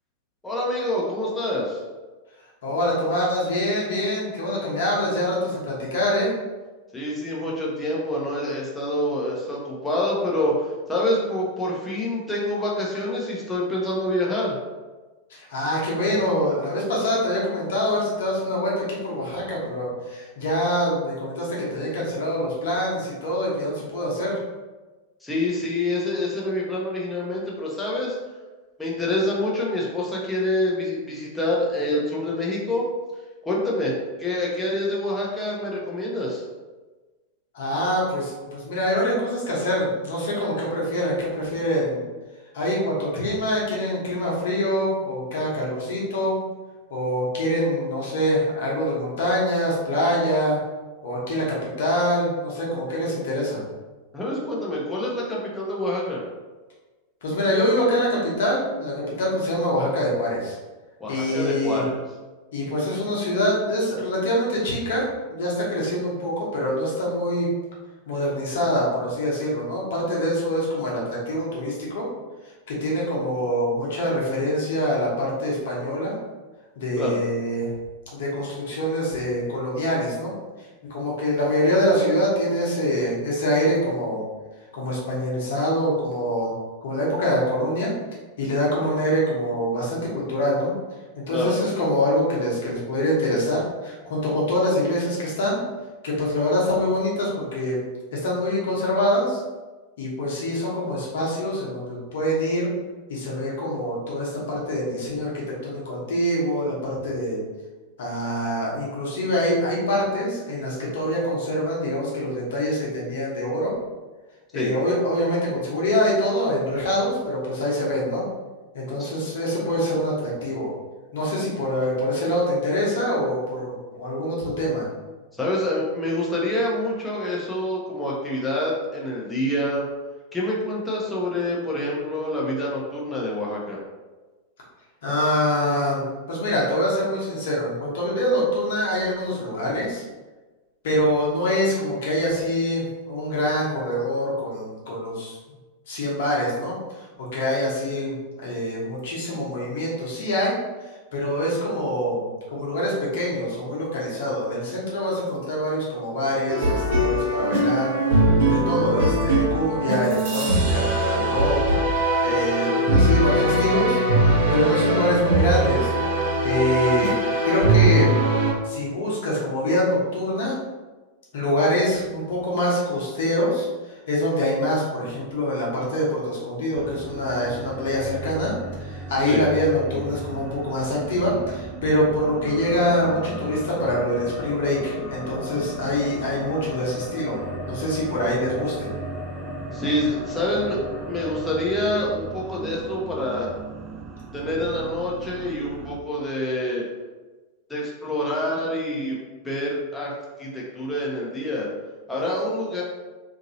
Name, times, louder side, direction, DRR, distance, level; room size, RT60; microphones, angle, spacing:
voice 1, 0.4-1.8 6.9-14.5 25.2-28.2 28.8-32.8 33.4-36.4 54.1-56.2 61.0-62.0 77.0-77.2 91.3-91.6 114.5-114.7 119.0-119.1 125.4-129.8 130.3-133.8 179.3-179.4 189.7-190.8 191.1-193.5 194.3-196.8 197.7-199.2 199.4-200.1 200.4-201.7 202.1-202.8, left 1 dB, 10° left, -5 dB, 0.8 m, -26 dB
voice 2, 2.6-6.3 15.3-24.4 37.5-42.0 42.5-46.4 46.9-50.6 51.0-53.6 57.2-60.6 61.1-61.8 62.5-67.5 68.1-72.1 72.7-76.1 76.8-77.7 78.1-80.3 80.9-84.2 84.7-86.5 86.8-87.9 88.4-90.7 91.2-95.6 96.0-97.8 98.1-99.4 100.0-102.7 103.1-107.4 108.0-113.7 114.5-118.2 118.7-120.7 121.1-124.9 135.0-140.0 140.8-145.4 145.9-150.5 150.9-152.3 152.5-157.9 158.2-161.6 162.2-165.9 166.4-167.2 167.4-168.1 168.6-170.6 171.3-178.5 178.8-187.4 187.7-188.9, equal, 65° left, -4 dB, 1.0 m, -25 dB
sound 1, 156.5-168.5, right 1 dB, 65° right, 0.9 m, -21 dB
sound 2, 176.8-196.0, right 4 dB, 30° right, 0.4 m, -38 dB
sound 3, 182.4-191.6, left 3 dB, 35° left, 0.5 m, -36 dB
2.8 x 2.7 x 2.7 m, 1.2 s
figure-of-eight pair, 90°, 0 cm